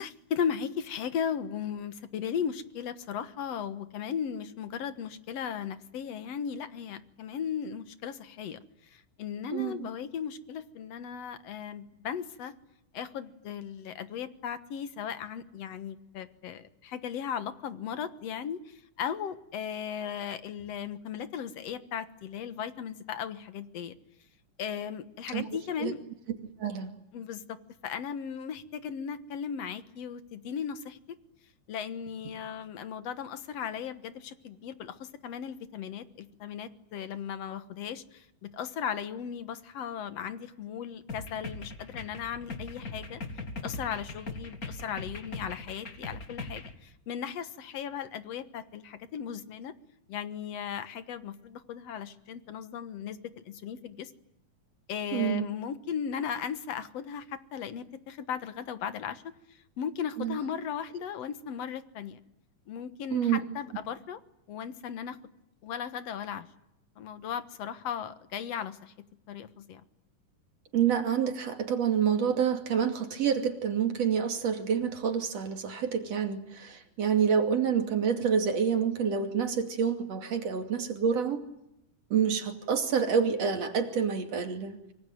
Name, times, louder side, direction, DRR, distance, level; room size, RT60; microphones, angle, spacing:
voice 1, 0.0-12.5 12.9-23.9 24.6-26.0 27.1-27.6 27.8-31.0 31.7-43.2 43.6-49.7 50.1-53.2 53.5-54.1 54.9-59.2 59.8-62.2 62.7-64.2 64.5-65.2 65.6-66.5 67.0-68.9 69.3-69.8, left 8 dB, 60° left, 12 dB, 2.2 m, -36 dB
voice 2, 9.5-9.9 25.3-25.4 25.8-25.9 26.6-26.9 55.1-55.5 60.2-60.4 63.1-63.4 70.7-81.4 82.1-84.8, right 7 dB, 50° right, 6 dB, 3.5 m, -28 dB
sound 1, 41.1-46.7, left 3 dB, 30° left, 2.0 m, -40 dB
25.5 x 24.5 x 9.2 m, 0.81 s
omnidirectional pair, 3.8 m